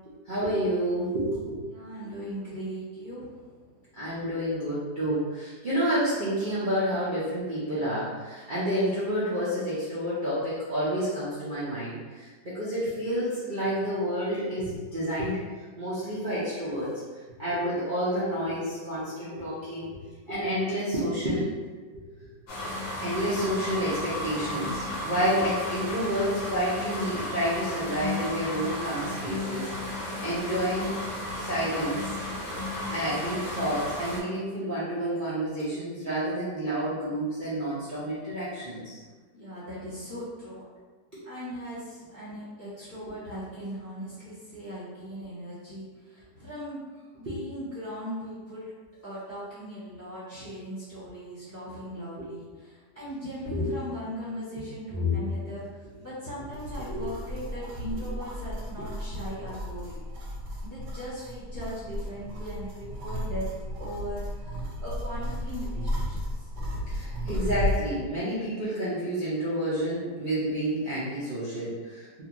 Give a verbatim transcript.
How are you? Yeah, I'm doing great. You? I'm doing good too. You know, I was thinking about how different people are, and the introvert versus extrovert topic always comes to my mind because it feels like the world is designed mostly for extroverts, uh, with all the noise, constant talking, and endless social endless social expectations, while ex- introverts quietly need- try to survive in their own calm spaces, enjoying silence, uh, deep thoughts, and meaningful one to one conversations rather than loud groups and non stop interactions. Yeah, that is so true. And as an extrovert, I can honestly say I gain energy from being around people uh, talking a lot, sharing stories, laughing loudly, and jumping from one conversation to another. But sometimes I forget that introverts are not shy or boring. They just recharge differently and prefer depth over uh, quantifying relationships. Exactly. Many people confuse introversion with being antisocial,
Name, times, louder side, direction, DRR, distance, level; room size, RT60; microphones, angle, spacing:
voice 1, 0.2-1.9 3.9-15.4 15.8-17.0 17.4-19.9 20.3-21.5 23.0-29.6 29.9-30.9 31.4-32.2 32.9-39.0 41.1-41.2 47.3-47.4 52.2-52.3 53.5-53.7 54.9-55.2 56.8-57.0 66.9-72.2, equal, 60° right, -11 dB, 0.5 m, -29 dB
voice 2, 1.7-3.7 39.3-40.6 41.2-46.8 47.2-48.7 49.0-59.9 60.6-63.4 63.8-66.5, equal, 25° left, -14 dB, 1.1 m, -39 dB
sound 1, 22.5-34.2, left 1 dB, 55° left, 0.7 m, -34 dB
sound 2, 56.5-67.9, equal, 90° right, 1.2 m, -34 dB
2.9 x 2.5 x 2.5 m, 1.4 s
omnidirectional pair, 1.8 m